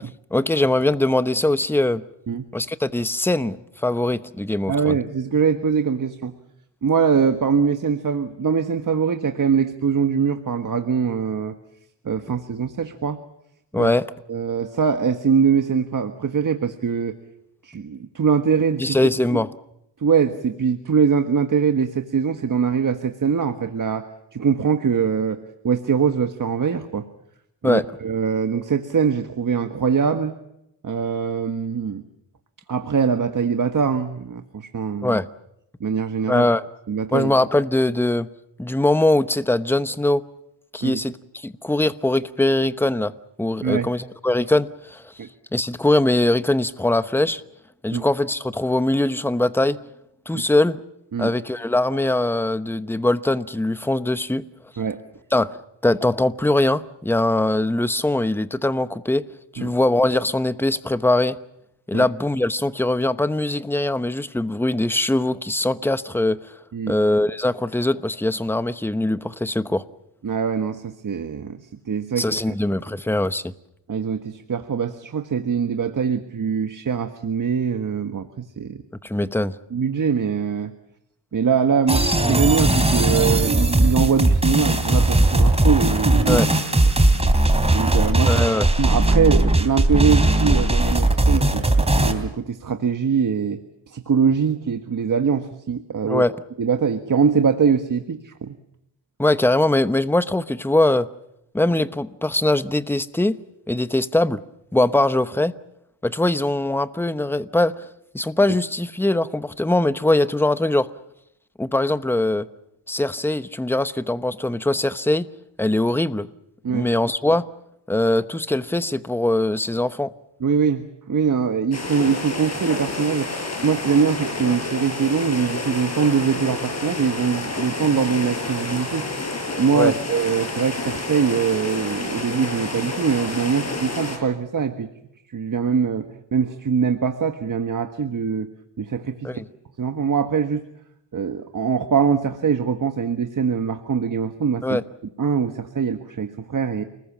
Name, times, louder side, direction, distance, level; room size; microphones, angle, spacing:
voice 1, 0.3-2.0 2.5-5.0 13.7-14.1 18.8-19.5 27.6-27.8 35.0-35.3 36.3-36.6 37.1-38.3 38.6-40.2 40.7-43.1 43.4-45.1 45.5-47.4 47.8-49.8 50.3-50.8 51.2-54.4 55.3-55.5 55.8-59.2 59.5-61.4 61.9-66.5 66.9-69.8 72.2-73.5 79.0-79.5 86.3-86.5 88.2-88.7 96.1-96.3 99.2-101.1 101.5-103.4 103.7-104.4 104.7-105.5 106.0-107.8 108.1-110.9 111.6-112.5 112.9-115.3 115.6-116.3 116.7-117.5 117.9-120.1 129.7-129.9 139.2-139.4 144.6-144.8, left 1 dB, 5° left, 1.0 m, -21 dB
voice 2, 4.7-6.3 6.8-11.6 12.0-13.2 13.8-13.9 14.3-17.1 17.6-19.0 19.3-19.4 20.0-25.4 25.6-27.1 27.6-30.3 30.8-32.0 32.7-35.2 35.8-36.5 36.9-37.3 40.8-41.0 43.6-43.9 45.2-45.3 47.9-48.0 50.3-50.5 51.1-51.3 54.8-55.0 59.6-59.7 61.9-62.1 66.7-67.0 70.2-72.3 73.9-78.8 79.7-80.7 81.3-86.4 87.1-87.2 87.7-88.3 88.8-93.6 93.9-96.2 96.6-98.6 116.6-116.9 120.4-123.3 123.6-129.0 129.6-134.9 135.3-138.5 138.8-139.3 139.8-140.6 141.1-144.8 145.2-146.8, right 6 dB, 40° right, 1.5 m, -22 dB
sound 1, 81.9-92.1, right 1 dB, 15° right, 3.6 m, -18 dB
sound 2, 121.7-134.2, left 2 dB, 35° left, 6.8 m, -29 dB
29.0 x 20.5 x 7.4 m
cardioid pair, 95°, 47 cm